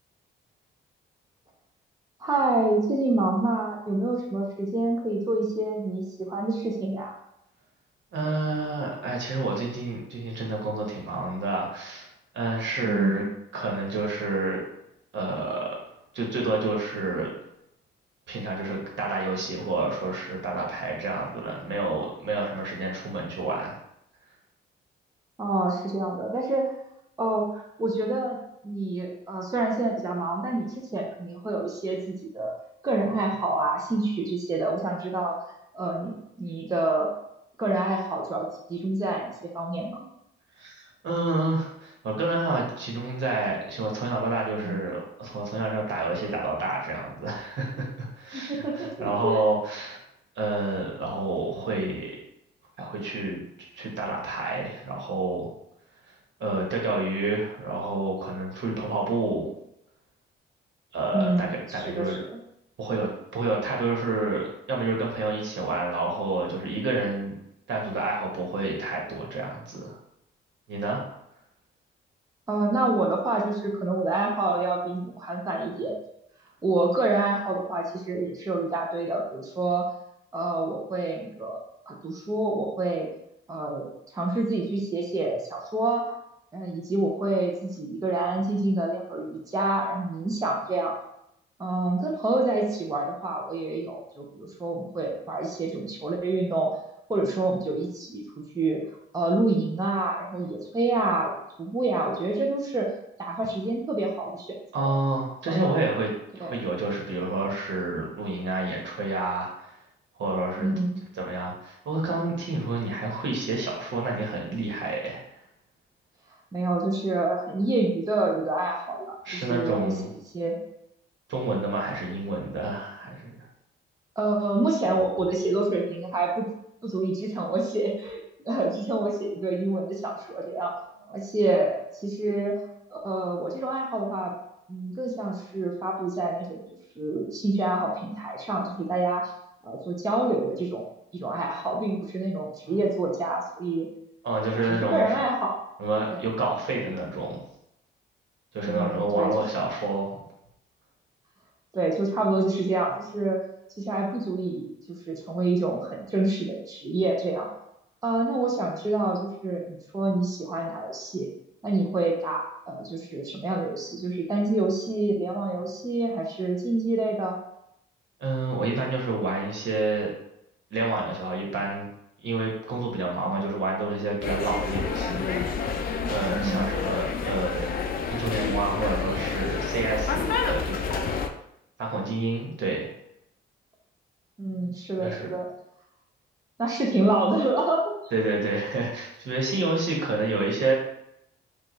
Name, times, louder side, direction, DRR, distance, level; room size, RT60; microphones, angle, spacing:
voice 1, 2.2-7.2 12.8-13.3 25.4-26.6 27.2-27.5 27.8-28.4 28.6-30.7 30.9-32.5 32.8-35.4 35.7-37.1 37.6-40.0 44.6-44.8 48.3-49.4 61.1-62.3 72.5-75.9 76.6-79.9 80.3-81.6 81.9-83.1 83.5-86.1 86.5-90.9 91.6-96.8 97.1-98.8 99.1-101.3 101.6-102.9 103.2-104.5 104.8-104.9 105.5-105.7 106.4-106.5 110.6-111.0 116.5-119.9 120.3-120.6 124.2-126.5 126.8-130.8 131.1-131.7 132.0-132.5 132.9-134.3 134.7-136.6 137.0-139.2 139.6-140.9 141.1-143.9 144.4-145.6 146.1-146.2 148.7-149.3 151.7-153.4 153.8-157.5 158.0-161.3 161.6-167.4 176.3-176.7 184.4-185.5 186.6-188.3, right 2 dB, 20° right, -1 dB, 0.6 m, -27 dB
voice 2, 8.1-12.1 12.3-13.2 13.5-14.6 15.1-15.8 16.1-17.3 18.3-23.7 40.6-50.0 50.3-52.2 52.8-53.4 53.7-55.5 56.4-59.5 60.9-62.2 62.8-67.3 67.7-69.9 70.7-71.0 104.7-109.7 110.2-110.7 111.1-115.2 119.2-120.1 121.3-123.5 142.7-142.8 144.2-145.2 145.8-147.4 148.5-150.2 168.2-170.1 170.7-171.9 172.2-175.7 176.1-177.7 178.1-181.3 181.8-182.9 185.0-185.3 188.1-190.7, right 3 dB, 75° right, -2 dB, 1.2 m, -29 dB
sound 1, 174.2-181.3, left 6 dB, 50° left, 0.4 m, -29 dB
4.8 x 2.4 x 3.1 m, 0.77 s
wide cardioid pair, 150°, 19 cm